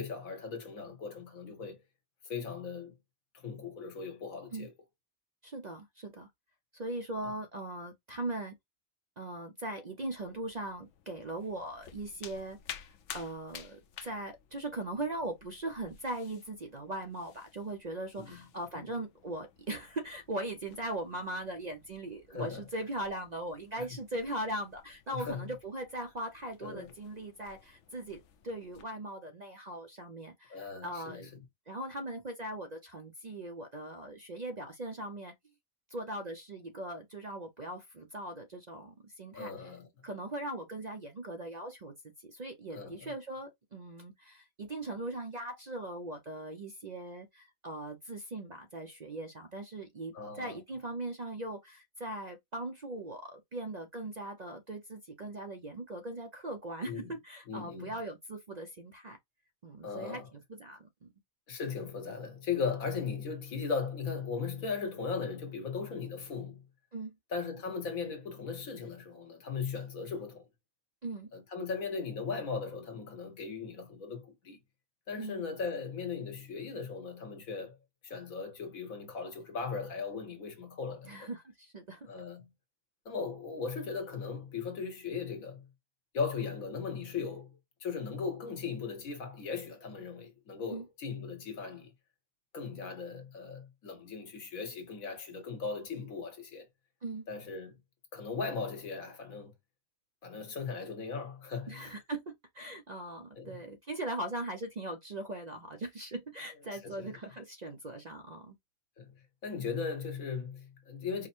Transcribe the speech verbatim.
小孩他的成长的过程可能就会非常的痛苦，或者说有不好的结嗯。果。是的是的。所以说，呃，他们，呃，在一定程度上给了我一些，呃，在就是可能会让我不是很在意自己的外貌吧，就会觉得说，嗯。呃，反正我我已经在我妈妈的眼睛里，我是最漂亮的，我应该是最漂亮的，那我可能就不会再花太多的嗯。精力在自己对于外貌的内耗上面。嗯，是呃，的是的。然后他们会在我的成绩，我的学业表现上面，做到的是一个就让我不要浮躁的这种心嗯态，可嗯。能会让我更加严格地要求自己。所以也的确嗯嗯。说，嗯，一定程度上压制了我的一些，呃，自信吧，在学业上，但是一在一定哦。方面上又在帮助我变得更加地对自己更加地严格、更加客观，嗯，呃，不要嗯嗯。有自负的心态。嗯，所以还挺嗯。复杂的，嗯。是挺复杂的。这个而且你就提及到，你看我们虽然是同样的人，就比如说都是你的父母，嗯。但是他们在面对不同的事情的时候呢，他们选择是不同的。嗯。呃，他们在面对你的外貌的时候，他们可能给予你了很多的鼓励。但是嗯。呢，在面对你的学业的时候呢，他们却选择就比如说你考了九十八分儿，还要问你为什么扣了两分儿。是的。呃，那么我我是觉得可能比如说对于学业这个要求严格，那么你是有就是能够更进一步地激发也许啊，他们认为能嗯。够进一步地激发你更加地，呃，冷静去学习，更加取得更高的进步啊这些。嗯。但是可能外貌这些，哎，反正反正生下来就那样儿。嗯，对。对，听起来好像还是挺有智慧的哈，就是嗯，在是是。做这个选择上，啊。嗯，那你觉得就是呃，因为这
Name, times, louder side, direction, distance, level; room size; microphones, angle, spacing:
voice 1, 0.0-1.8 2.2-3.0 3.3-4.7 18.2-18.9 22.3-22.7 23.8-23.9 25.1-25.5 26.6-26.9 30.5-31.4 39.3-39.9 42.7-43.1 50.1-50.6 56.8-57.2 57.5-58.0 59.8-60.3 61.5-66.6 67.3-70.4 71.3-74.6 75.1-77.8 78.0-81.3 82.0-82.5 83.0-85.7 86.1-91.9 92.5-96.6 97.3-97.7 98.1-99.5 100.2-101.9 103.4-103.6 106.7-107.2 109.0-109.1 109.4-111.3, left 5 dB, 80° left, 1.6 m, -38 dB
voice 2, 5.4-6.3 6.7-8.5 9.2-12.9 13.1-31.3 31.7-35.3 35.9-39.7 40.0-59.2 59.6-61.1 66.9-67.2 71.0-71.3 75.2-75.4 81.0-82.1 90.7-90.8 97.0-97.2 101.7-108.6, right 1 dB, 45° right, 0.6 m, -40 dB
sound 1, 10.0-28.8, left 9 dB, 65° left, 0.9 m, -54 dB
4.8 x 2.1 x 4.3 m
omnidirectional pair, 1.4 m